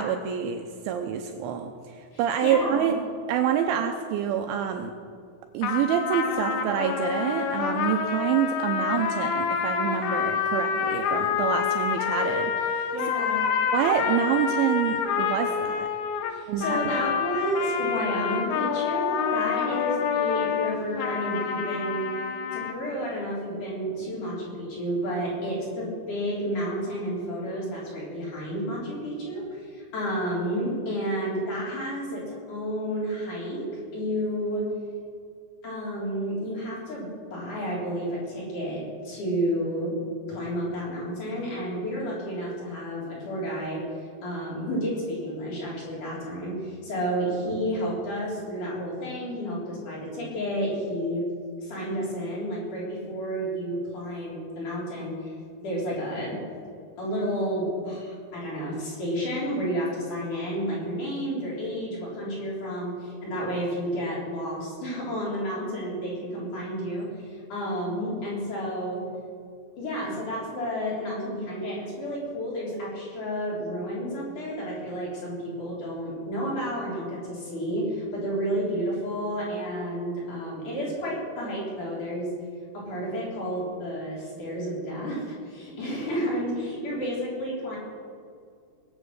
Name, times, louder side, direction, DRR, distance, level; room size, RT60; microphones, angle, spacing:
voice 1, 0.0-1.7 2.2-2.9 3.3-4.9 5.5-12.8 13.7-15.9 16.5-16.8, right 9 dB, 80° right, 5 dB, 2.8 m, -27 dB
voice 2, 2.1-3.0 12.9-13.5 16.3-22.1 22.5-34.7 35.6-40.0 40.3-51.3 51.6-55.3 55.6-56.4 57.0-69.1 69.8-82.4 82.7-87.8, equal, 40° left, -6 dB, 4.6 m, -31 dB
sound 1, 5.6-22.8, left 7 dB, 80° left, 2.2 m, -27 dB
20.0 x 8.0 x 6.4 m, 2.3 s
omnidirectional pair, 5.8 m